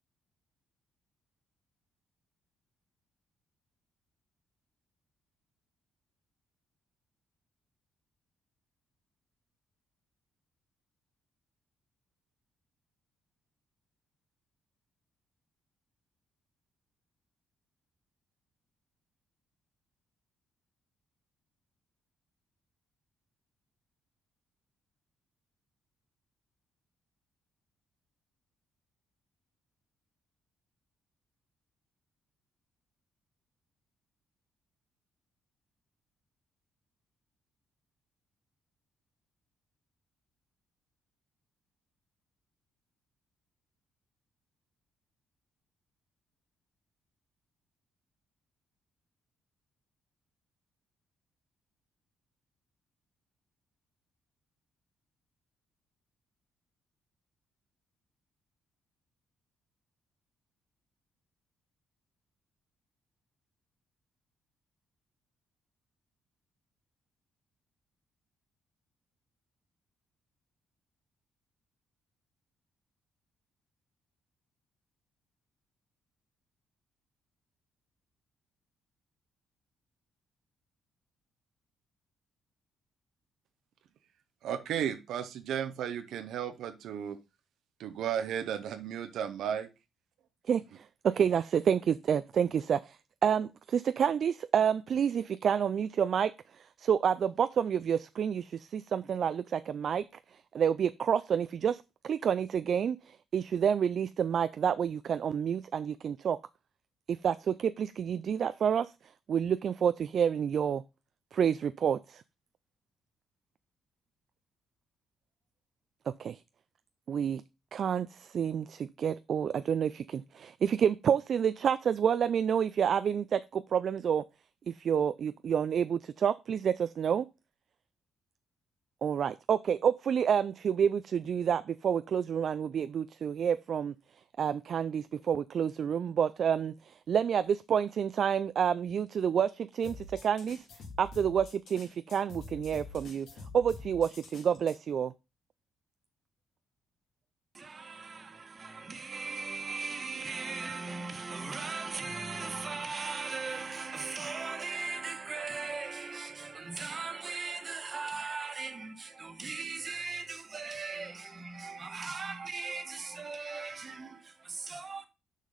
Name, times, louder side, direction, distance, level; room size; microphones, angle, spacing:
voice 1, 84.4-87.2 87.8-89.7, right 9 dB, 80° right, 0.8 m, -34 dB
voice 2, 90.5-93.0 93.2-100.1 100.5-106.4 107.1-108.9 109.3-110.8 111.3-112.2 116.1-116.4 117.1-117.4 117.7-124.3 124.7-127.3 129.0-133.9 134.4-140.6 141.0-143.3 143.5-145.1, right 8 dB, 55° right, 0.3 m, -29 dB
sound 1, 139.8-144.8, left 2 dB, 80° left, 2.7 m, -46 dB
voice 3, 147.5-165.1, right 4 dB, 35° right, 1.3 m, -38 dB
6.4 x 5.0 x 5.4 m
cardioid pair, 90°, 0 cm